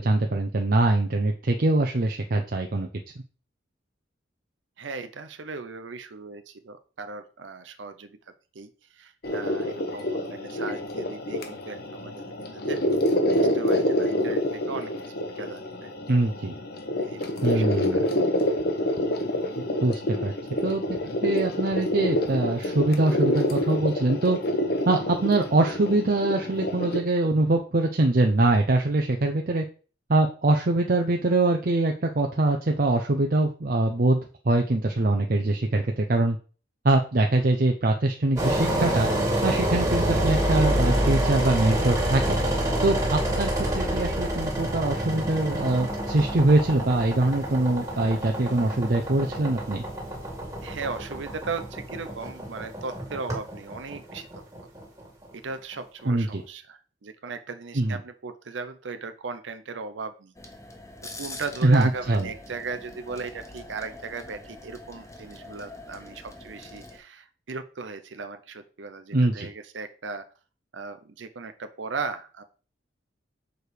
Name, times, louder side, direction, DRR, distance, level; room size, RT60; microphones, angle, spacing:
voice 1, 0.0-2.9 16.1-16.5 17.4-18.0 19.8-20.3 20.6-21.0 21.2-24.4 24.9-29.6 30.1-36.4 36.8-39.1 39.4-42.4 42.8-49.8 56.1-56.4 57.7-58.0 61.6-62.3 69.1-69.5, right 2 dB, 50° right, 3 dB, 0.7 m, -23 dB
voice 2, 4.8-8.2 8.5-12.8 13.5-15.9 17.1-18.0 50.6-54.3 55.3-60.3 61.2-70.2 70.7-72.4, right 4 dB, 90° right, 9 dB, 0.7 m, -37 dB
sound 1, 9.2-27.0, left 1 dB, 60° left, 1.1 m, -27 dB
Engine, 38.4-55.3, right 1 dB, 20° right, 1.9 m, -27 dB
sound 2, 60.3-67.0, left 2 dB, 15° left, 1.2 m, -44 dB
6.4 x 4.7 x 5.1 m, 0.37 s
head